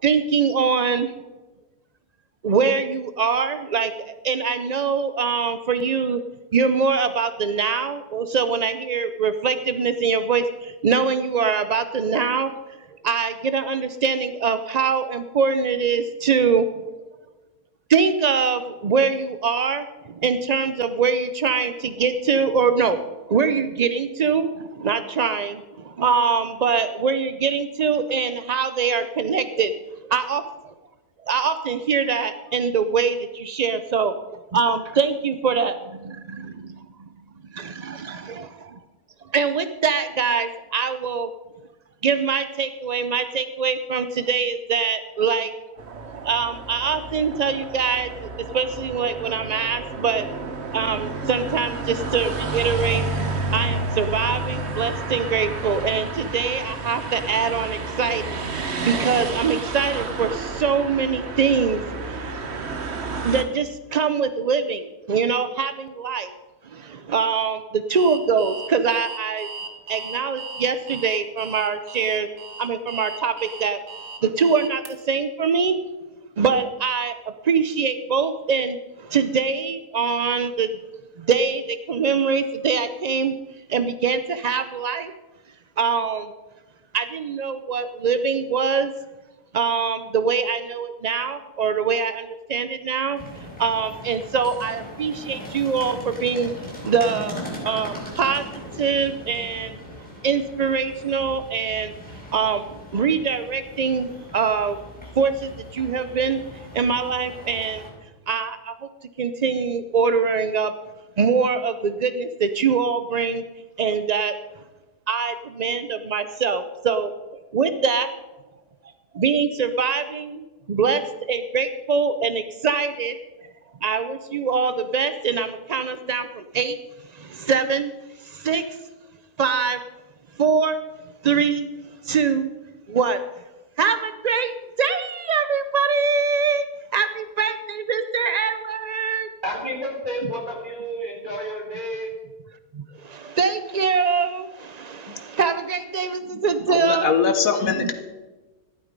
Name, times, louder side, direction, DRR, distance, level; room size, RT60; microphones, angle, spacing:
voice 1, 0.0-1.1 2.4-6.2 6.5-12.5 13.0-16.7 17.9-23.0 23.3-29.7 30.1-30.7 31.3-34.1 34.5-37.1 37.5-38.8 39.3-41.3 42.0-45.5 45.9-66.3 66.6-69.5 69.9-72.3 72.6-73.8 74.2-75.8 76.4-77.2 77.4-80.8 81.2-83.3 83.7-85.1 85.8-86.3 86.9-88.9 89.5-93.2 93.6-96.5 96.8-98.4 98.8-99.8 100.2-101.9 102.3-104.8 105.2-106.4 106.7-107.8 108.3-108.8 109.2-110.7 111.2-113.4 113.8-114.4 115.1-117.1 117.5-118.1 119.1-121.0 121.3-123.2 123.8-126.8 127.1-127.9 128.2-128.6 129.4-129.8 130.4-130.8 131.2-132.5 132.9-133.2 133.8-136.7 136.9-139.3 142.7-147.1 147.8-147.9, right 5 dB, 70° right, 11 dB, 0.3 m, -23 dB
sound 1, 45.8-63.4, right 3 dB, 45° right, 1.4 m, -30 dB
Alarm, 68.0-74.9, right 4 dB, 90° right, 1.9 m, -37 dB
sound 2, 93.2-107.9, equal, 5° left, 5.4 m, -39 dB
voice 2, 139.4-142.1, equal, 30° right, -1 dB, 4.1 m, -30 dB
voice 3, 146.7-147.9, left 6 dB, 65° left, 8 dB, 1.4 m, -22 dB
14.0 x 12.0 x 5.3 m, 1.2 s
omnidirectional pair, 1.6 m